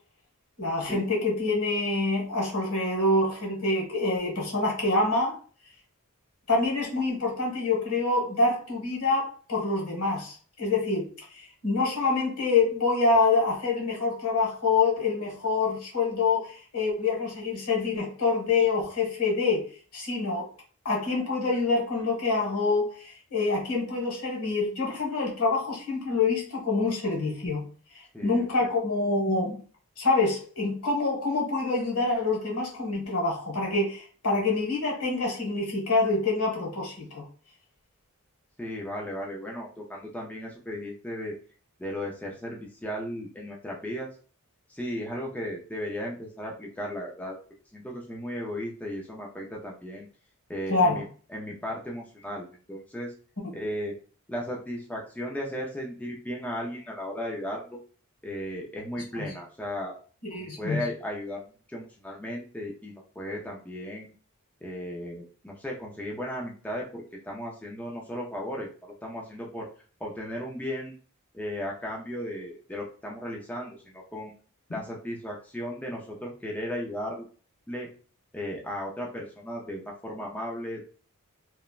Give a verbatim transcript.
La gente que tiene a su alrededor, gente, eh, personas que ama. También es muy importante, yo creo, dar tu vida por los demás. Es decir, no solamente voy a hacer el mejor trabajo, el mejor sueldo, eh, voy a conseguir ser director de o jefe de, sino a quién puedo ayudar con lo que hago, eh, a quién puedo servir. Yo, por ejemplo, el trabajo siempre lo he visto como un servicio, Sí, nunca como, ¿sabes?, en cómo, cómo puedo ayudar a los demás con mi trabajo, para que, para que mi vida tenga significado y tenga propósito. sí, vale, vale. Bueno, tocando también eso que dijiste de, de lo de ser servicial en nuestras vidas, sí, es algo que debería empezar a aplicar, la verdad, porque siento que soy muy egoísta y eso me afecta también eh, en mi, Claro. en mi parte emocional. Entonces, eh, la satisfacción de hacer sentir bien a alguien a la hora de ayudarlo eh, es muy Eso plena, es, o sea, nos eso puede es. ay- ayudar mucho emocionalmente y nos puede también eh, no sé, conseguir buenas amistades porque estamos haciendo no solo favores, no lo estamos haciendo por obtener un bien eh, a cambio de, de lo que estamos realizando, sino con la satisfacción de nosotros querer ayudarle eh, a otra persona de una forma amable,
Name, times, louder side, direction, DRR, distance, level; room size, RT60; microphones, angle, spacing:
voice 1, 0.6-5.4 6.5-11.1 11.3-19.6 19.9-20.5 20.8-27.6 28.2-29.6 30.0-37.2 50.7-51.0 59.2-59.3 60.3-60.8, left 3 dB, 85° left, -2 dB, 1.2 m, -26 dB
voice 2, 28.1-28.7 38.6-41.3 41.8-44.1 44.7-47.4 47.7-50.1 50.5-51.0 51.3-53.1 53.5-53.9 54.3-57.8 58.2-60.0 60.6-64.1 64.6-69.7 70.0-70.9 71.3-74.3 74.7-77.2 77.7-77.9 78.3-80.9, equal, 5° left, -2 dB, 0.4 m, -35 dB
3.1 x 2.0 x 2.3 m, 0.40 s
head